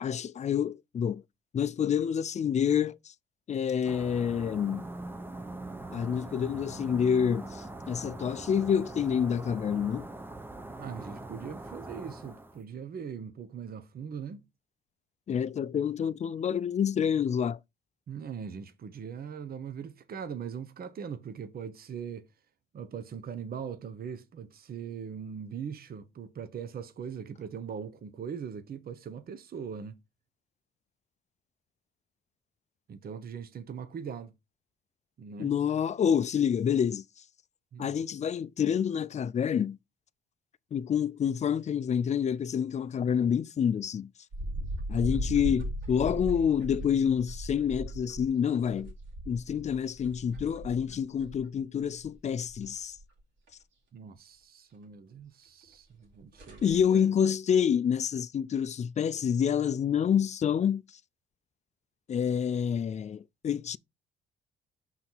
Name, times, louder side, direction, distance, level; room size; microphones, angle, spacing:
voice 1, 0.0-1.2 1.5-3.0 3.5-4.9 5.9-10.1 15.3-17.6 35.4-37.0 37.8-39.8 40.7-44.1 44.9-48.9 49.3-52.9 56.6-60.8 62.1-63.8, left 8 dB, 35° left, 0.4 m, -28 dB
sound 1, 3.8-12.6, right 2 dB, 10° right, 0.7 m, -42 dB
voice 2, 10.8-14.4 18.1-22.3 22.7-30.0 32.9-34.3 35.2-35.5 37.7-38.0 53.9-57.1, right 7 dB, 50° right, 0.9 m, -40 dB
sound 2, 44.3-51.5 51.8-52.7 53.0-53.1 53.5-53.6 55.6-55.7 56.0-56.1 56.3-56.8, equal, 70° right, 2.5 m, -37 dB
5.7 x 4.0 x 4.5 m
cardioid pair, 90°, 20 cm